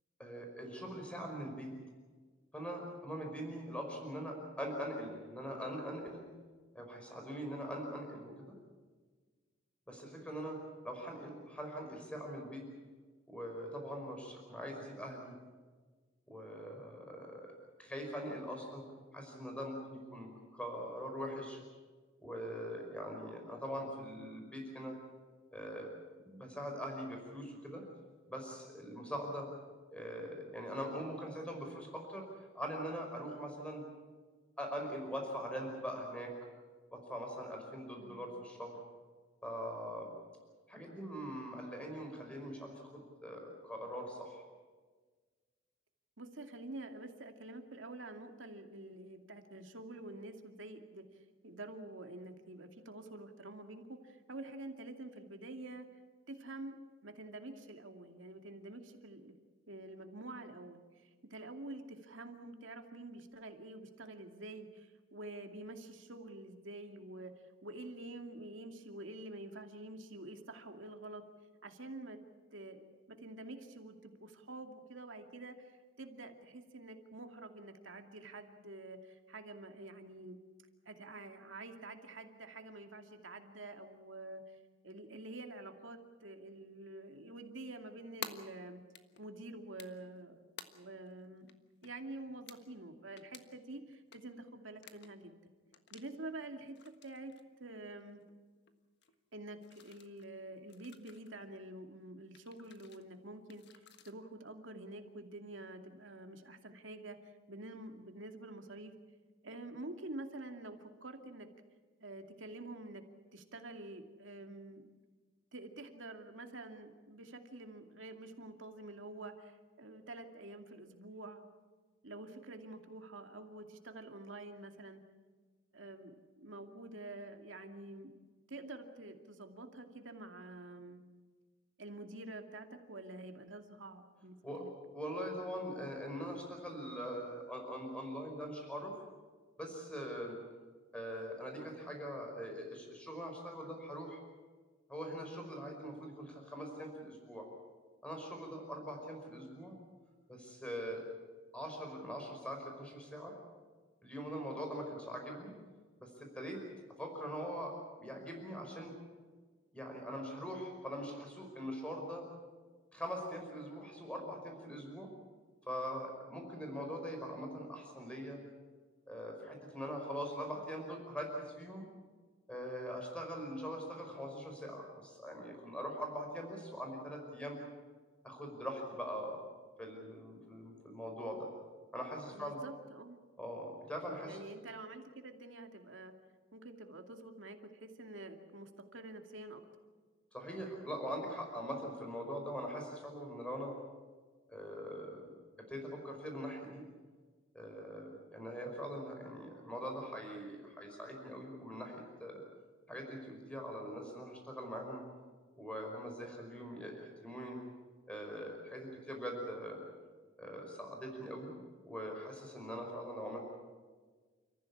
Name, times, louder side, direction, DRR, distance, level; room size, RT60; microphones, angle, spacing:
voice 1, 0.2-1.7 2.5-6.3 6.7-8.6 9.9-10.6 10.8-12.7 13.3-15.4 16.3-17.5 17.8-18.8 19.1-21.6 22.2-25.0 25.5-25.9 26.2-27.8 28.3-29.5 29.9-33.8 34.6-36.3 36.9-38.8 39.4-40.1 40.7-44.4 134.4-134.7 134.9-138.9 139.6-140.4 140.9-144.2 144.9-147.5 148.0-149.8 150.3-151.0 151.5-153.3 154.0-155.5 156.0-156.6 157.0-157.7 158.0-158.9 159.7-162.2 162.9-165.1 165.7-168.4 169.1-171.9 172.5-177.6 178.2-179.4 179.8-181.5 181.9-182.6 183.4-184.4 190.3-193.7 194.5-195.3 195.7-196.8 197.5-202.4 202.9-205.0 205.5-207.6 208.1-209.8 210.4-211.6 211.8-213.4, equal, 5° left, 2 dB, 5.2 m, -42 dB
voice 2, 38.0-38.4 46.2-55.9 56.3-56.8 57.0-59.4 59.7-67.3 67.6-71.2 71.6-72.2 72.5-80.4 80.9-84.6 84.8-88.8 89.2-90.4 90.7-91.5 91.8-95.3 95.9-97.3 97.6-98.2 99.3-108.9 109.4-111.5 112.0-113.0 113.3-114.9 115.5-121.4 122.0-125.0 125.7-128.1 128.5-131.0 131.8-134.7 182.3-183.2 184.2-186.1 186.5-189.6, right 2 dB, 70° right, 5 dB, 2.4 m, -48 dB
sound 1, 88.2-88.3 88.9-89.2 89.8-90.2 90.6-90.7 91.1-91.2 91.5-91.6 91.8-92.2 92.5-92.6 93.2-93.4 93.9-94.2 94.8-95.3 95.7-96.0 96.6-97.4 97.7-98.4 98.7-98.8 99.0-99.1 99.5-100.2 100.7-101.3 102.3-103.0 103.5-104.1, left 7 dB, 60° left, 1.4 m, -51 dB
29.0 x 15.0 x 8.5 m, 1.4 s
head